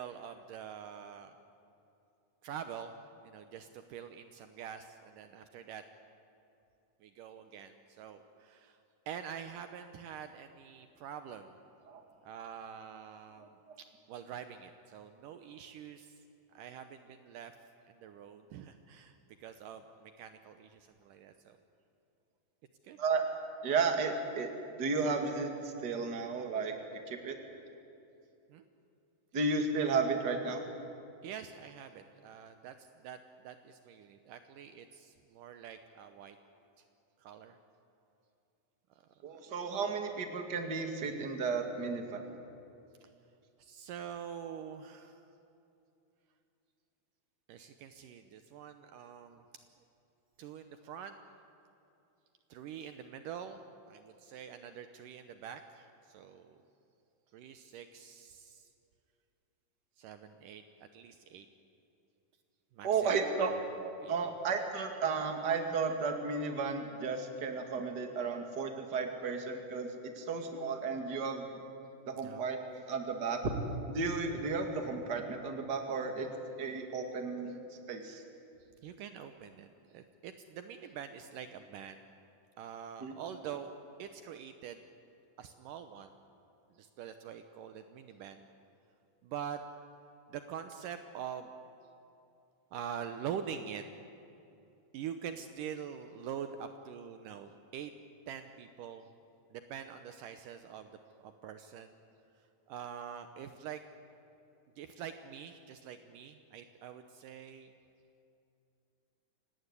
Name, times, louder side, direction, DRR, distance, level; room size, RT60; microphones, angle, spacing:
voice 1, 0.0-1.3 2.4-2.9 3.2-5.8 7.0-8.8 9.1-11.5 12.2-13.6 14.1-16.2 16.5-17.5 17.9-21.6 22.8-23.0 28.5-28.6 31.2-36.4 36.8-36.9 37.2-37.6 39.1-39.4 43.6-45.2 47.5-49.5 50.4-51.2 52.5-53.6 53.9-56.6 57.3-58.7 60.0-61.5 62.7-63.2 63.5-63.6 64.0-64.4 72.2-72.5 78.8-82.1 82.6-84.8 85.4-86.2 86.7-88.5 89.2-89.6 90.3-91.5 92.7-93.9 94.9-97.9 98.3-99.1 99.5-101.0 101.2-101.9 102.7-103.8 104.8-107.7, right 8 dB, 75° right, 8 dB, 2.4 m, -45 dB
voice 2, 23.6-24.5 24.8-26.7 27.1-27.4 29.3-30.6 39.2-42.2 62.8-63.5 64.1-71.6 72.1-73.6 73.9-76.3 76.6-78.2 83.0-83.1, right 4 dB, 35° right, 5 dB, 2.3 m, -33 dB
25.5 x 18.0 x 9.7 m, 2.7 s
omnidirectional pair, 4.1 m